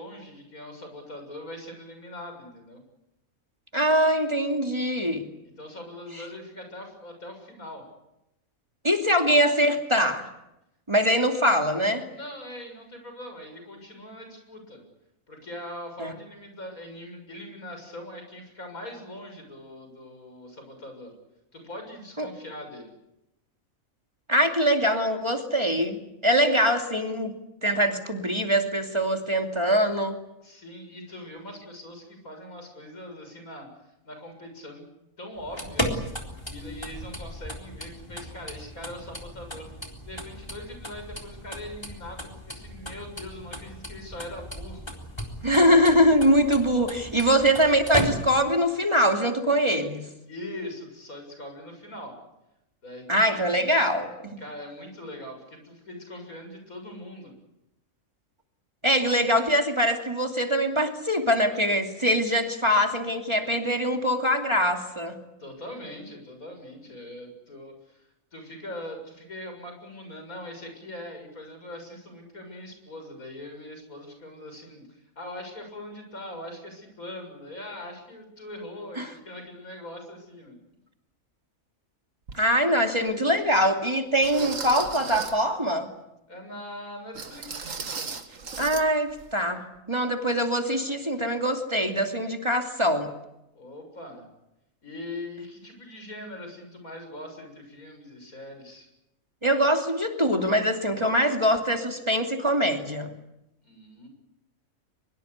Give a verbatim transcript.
longe de quem é o sabotador vai sendo eliminado, entendeu? Ah, entendi. Então o sabotador ele fica até, até o final. E se alguém acertar? Mas aí não fala, né? Não, aí não tem problema, ele continua na disputa. Porque a forma de elimina, eliminação é quem fica mais longe do, do sabotador. Tu pode desconfiar dele. Ai, que legal, não gostei. É legal, assim, tentar descobrir, ver as pessoas tentando. Sim, e tu vê umas pessoas que fazem umas coisas assim na, na competição tão óbvias e eles não conseguem ver que esse cara, esse cara é o sabotador. De repente, dois episódios depois o cara é eliminado porque assim, meu Deus, eu não acredito que ele só era burro. Muito burro. E você também só descobre no final, junto com eles. Isso, tu só descobre no final. Daí, ah, então é legal. Cara, é muito legal, porque tu fica desconfiando de todo mundo. É, e o legal é que assim, parece que você também participa, né? Porque se eles já te falassem quem que é, perderiam um pouco a graça. Totalmente, totalmente. É, tu, tu fica, tu fica macumunando. Não, esse aqui é... E, por exemplo, eu assisto muito com a minha esposa. Daí eu e minha esposa ficamos assim... Ah, eu acho que é fulano de tal, eu acho que é ciclano. Daí, ah, acho que tu errou. Fica naquele negócio assim, né? Ai, não, achei muito legal. E tem qual plataforma? É na Netflix. Ai, tá. Não, depois eu vou assistir sim, também gostei da sua indicação. Opa! E que tipo de gênero, assim, tu mais gosta entre filmes e séries? Eu gosto de tudo, mas assim, o que eu mais gosto é suspense e comédia. Hum.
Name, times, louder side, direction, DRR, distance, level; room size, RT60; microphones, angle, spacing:
voice 1, 0.0-2.8 5.6-7.8 12.1-14.8 15.3-21.1 21.5-22.9 30.4-33.7 34.0-34.8 35.2-36.1 36.5-39.7 40.0-44.8 47.2-47.4 50.3-52.2 52.8-53.4 54.4-57.3 65.4-80.6 86.3-87.8 93.6-94.2 94.8-98.9 103.6-104.1, left 1 dB, 90° left, 5 dB, 7.6 m, -41 dB
voice 2, 3.7-5.3 6.2-6.3 8.8-10.3 10.9-12.0 16.0-16.1 22.2-22.3 24.3-30.2 45.4-50.1 53.1-54.4 58.8-65.2 79.0-79.1 82.3-85.9 88.6-93.1 99.4-103.1, equal, 20° right, 4 dB, 2.7 m, -23 dB
sound 1, 35.4-48.6, equal, 20° left, 3.9 m, -36 dB
sound 2, 82.3-82.4 83.1-83.2 84.2-85.5 87.1-88.9 89.1-89.3 89.7-89.8, right 5 dB, 65° right, 2.1 m, -36 dB
24.0 x 23.0 x 8.3 m, 0.88 s
omnidirectional pair, 1.4 m